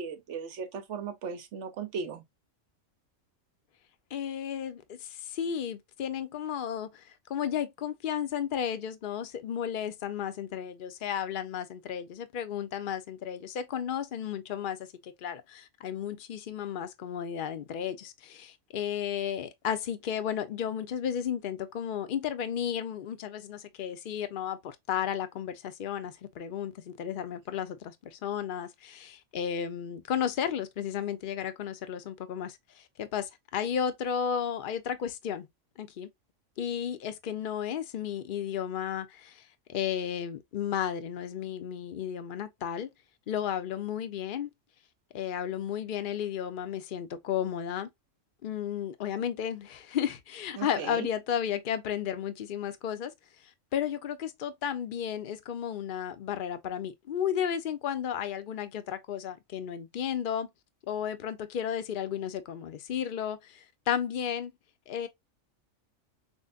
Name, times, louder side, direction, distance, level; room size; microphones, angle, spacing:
voice 1, 0.0-2.2 50.6-51.1, right 6 dB, 70° right, 1.2 m, -37 dB
voice 2, 4.1-14.8 15.0-35.5 35.8-36.1 36.6-42.9 43.3-44.5 45.1-47.9 48.4-53.1 53.7-60.5 60.9-64.5 64.9-65.1, left 9 dB, 50° left, 0.7 m, -33 dB
6.2 x 2.2 x 2.4 m
omnidirectional pair, 1.3 m